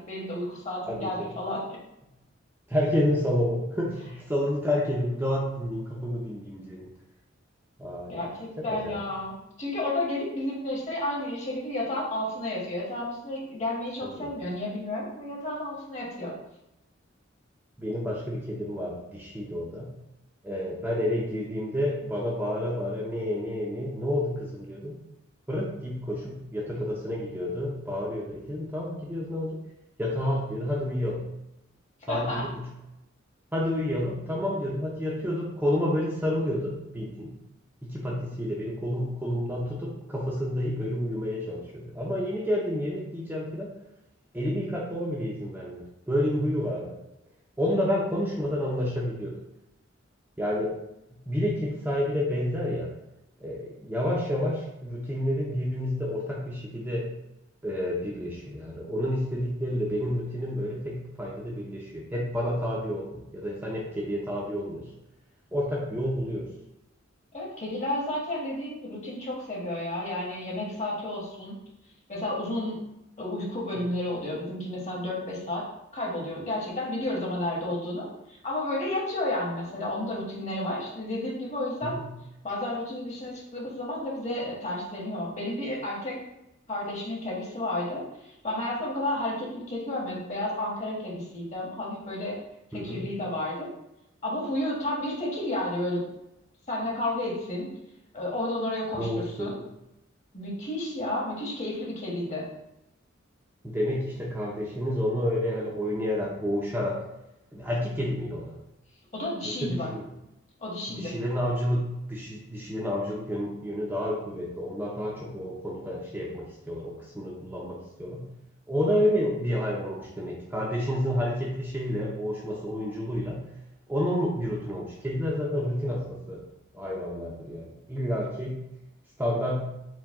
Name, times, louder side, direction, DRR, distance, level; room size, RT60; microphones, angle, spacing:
voice 1, 0.1-1.8 8.1-16.3 32.1-32.5 47.7-47.8 67.3-71.6 72.1-72.8 73.2-75.7 75.9-82.0 82.4-86.1 86.7-92.4 92.7-93.7 94.2-96.0 96.7-97.7 98.1-99.6 100.3-102.4 109.1-109.9 110.6-111.1, left 1 dB, 35° left, -4 dB, 1.2 m, -32 dB
voice 2, 0.8-1.3 2.7-6.9 7.8-8.2 8.7-9.0 14.0-14.3 17.8-19.9 20.4-24.9 25.5-29.6 30.0-31.2 32.1-32.6 33.5-37.3 37.8-43.7 44.3-47.0 47.6-49.4 50.4-50.7 51.3-52.9 53.4-57.1 57.6-64.9 65.5-66.5 81.8-82.1 92.7-93.1 98.9-99.6 103.6-107.0 107.5-108.6 109.4-110.0 110.9-118.3 118.7-123.4 123.9-126.4 126.7-128.6 129.2-129.8, left 1 dB, 10° right, -5 dB, 0.6 m, -29 dB
4.6 x 2.3 x 3.5 m, 0.88 s
head